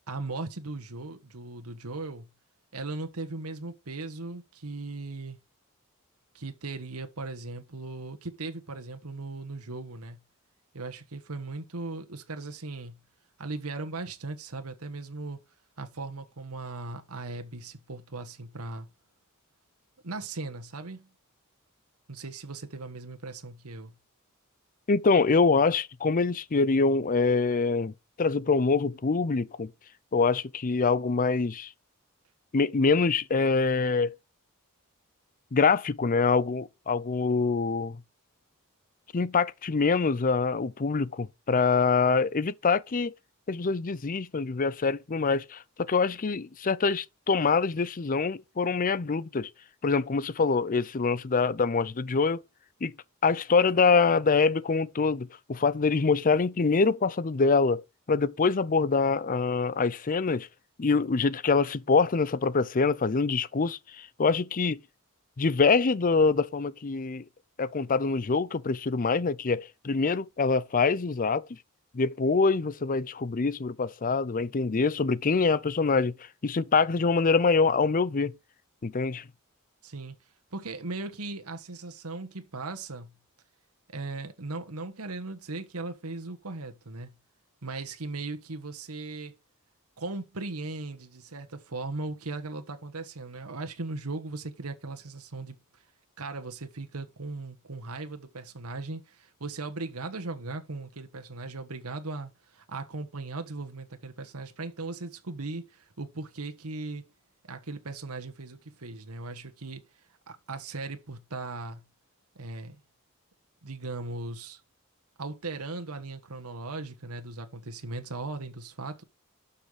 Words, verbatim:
a morte do, jo, do, do Joel, ela não teve o mesmo peso que que teria, por exemplo, que teve, por exemplo, no, no jogo, né? Eu acho que foi muito, os caras assim aliviaram bastante, sabe? Até mesmo a forma como a, a Abby se portou assim pra na cena, sabe? Não sei se você teve a mesma impressão que eu. Então, eu acho que como eles queriam é, trazer para um novo público, eu acho que algo mais me- menos é, gráfico, né? Algo, algo que impacte menos a- o público para evitar que as pessoas desistam de ver a série e tudo mais. Só que eu acho que certas tomadas de decisão foram meio abruptas. Por exemplo, como você falou, esse lance da, da morte do Joel e a história da, da Abby como um todo. O fato deles mostrarem primeiro o passado dela para depois abordar ah, as cenas e o, o jeito que ela se porta nessa própria cena, fazendo discurso, eu acho que diverge do- da forma que é contado no jogo, que eu prefiro mais, né? Que é, primeiro ela faz os atos, depois você vai descobrir sobre o passado, vai entender sobre quem é a personagem. Isso impacta de uma maneira maior, ao meu ver. Entende? Sim, porque meio que a sensação que passa é, não, não querendo dizer que ela fez o correto, né? Mas que meio que você compreende, de certa forma, o que é que ela tá acontecendo, né? Eu acho que no jogo você cria aquela sensação de, cara, você fica com, com raiva do personagem, você é obrigado a jogar com aquele personagem, é obrigado a, a acompanhar o desenvolvimento daquele personagem, para então você descobrir o porquê que aquele personagem fez o que fez, né? Eu acho que a, a série, por estar, digamos, alterando a linha cronológica, né, dos acontecimentos, a ordem dos fatos,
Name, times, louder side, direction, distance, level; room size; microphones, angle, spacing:
voice 1, 0.1-2.3 2.7-5.4 6.3-10.2 10.7-13.0 13.4-15.4 15.8-18.9 20.0-21.1 22.1-23.9 79.8-80.2 80.5-83.2 83.9-87.2 87.6-89.4 90.0-95.8 96.2-107.1 107.5-109.8 110.3-111.8 112.3-112.8 113.6-114.6 115.2-119.0, right 3 dB, 85° right, 1.4 m, -38 dB
voice 2, 24.9-27.9 28.2-29.7 30.1-31.7 32.5-34.1 35.5-38.0 39.1-43.1 43.5-45.6 45.9-49.5 49.8-52.4 52.8-52.9 53.2-57.8 58.1-60.5 60.8-64.8 65.4-67.2 67.6-71.5 71.9-76.1 76.4-78.3 78.8-79.2, left 4 dB, 40° left, 0.5 m, -25 dB
12.0 x 5.7 x 4.9 m
head